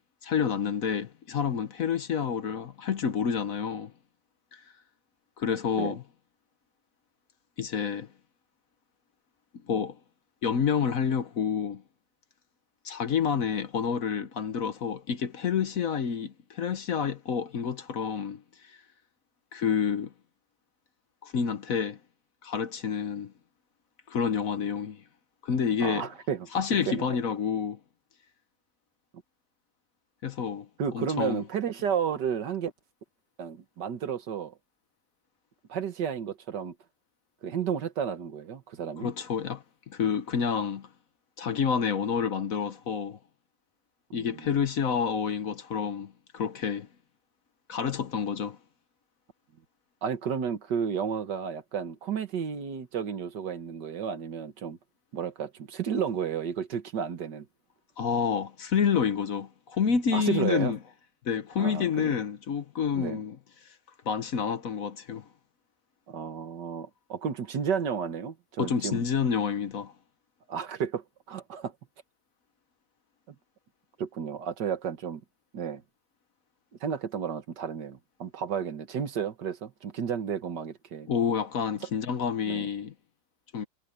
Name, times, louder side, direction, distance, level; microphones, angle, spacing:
voice 1, 0.2-3.9 4.5-4.6 5.4-6.0 7.6-8.1 9.7-10.0 10.4-11.8 12.8-18.8 19.5-20.1 21.2-22.0 22.4-23.3 24.1-25.0 25.4-26.1 26.5-27.8 30.2-31.4 39.0-40.9 41.4-43.2 44.1-46.9 47.7-48.6 58.0-60.8 61.2-63.4 63.6-63.7 64.0-65.3 68.6-69.9 81.1-82.9 83.5-83.6, left 7 dB, 55° left, 1.2 m, -29 dB
voice 2, 25.8-26.5 26.9-27.0 30.8-32.7 33.4-34.6 35.7-36.8 37.4-39.1 44.1-44.5 50.0-54.8 55.1-57.5 60.1-60.7 61.6-62.1 63.0-63.2 66.1-69.0 70.5-71.7 73.3-73.4 74.0-75.2 75.5-75.8 76.8-81.1 82.5-82.7, right 7 dB, 70° right, 2.0 m, -32 dB
omnidirectional pair, 1.9 m